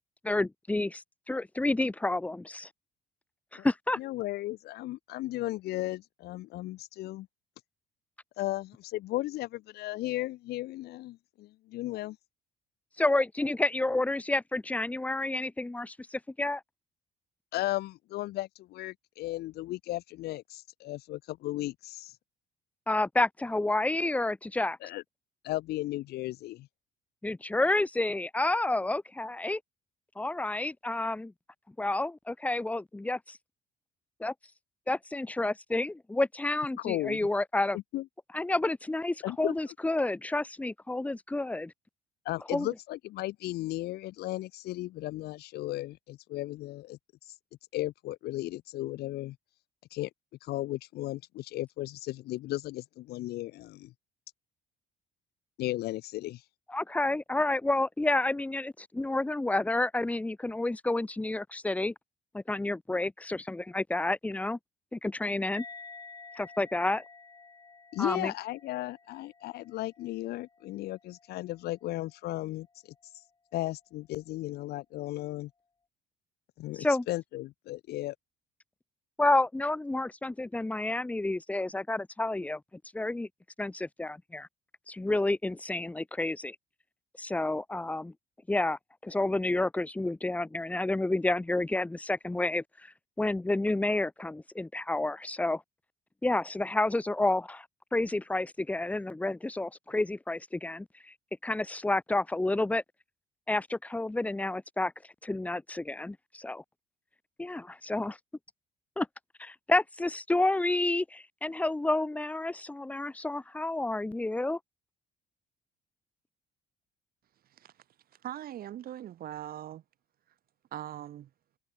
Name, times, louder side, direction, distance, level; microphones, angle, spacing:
voice 1, 0.2-1.0 1.3-2.7 3.5-4.0 13.0-16.6 22.9-24.8 27.2-29.6 30.2-31.3 31.8-33.4 34.2-34.3 34.9-37.8 38.3-41.7 42.5-42.7 56.7-61.9 62.3-64.6 64.9-65.6 66.4-67.0 68.0-68.3 76.8-77.1 79.2-82.6 82.9-83.3 83.6-84.5 84.9-86.6 87.2-88.1 88.5-92.6 93.2-95.6 96.2-97.7 97.9-100.9 101.4-102.8 103.5-104.9 105.2-106.6 107.4-108.2 109.0-109.1 109.4-114.6, left 2 dB, 10° left, 0.6 m, -30 dB
voice 2, 4.0-7.3 8.4-12.2 17.5-22.1 24.8-25.0 25.4-26.7 36.8-37.3 37.7-38.1 39.2-39.5 42.2-47.0 47.3-47.4 47.7-49.4 49.9-50.1 50.4-53.9 55.6-56.4 67.9-72.7 73.5-75.5 76.6-78.1, left 16 dB, 70° left, 0.7 m, -35 dB
sound 1, 65.5-72.4, left 4 dB, 25° left, 4.4 m, -51 dB
voice 3, 117.5-117.8 118.2-119.8 120.7-121.3, right 12 dB, 60° right, 3.4 m, -41 dB
cardioid pair, 110°, 17 cm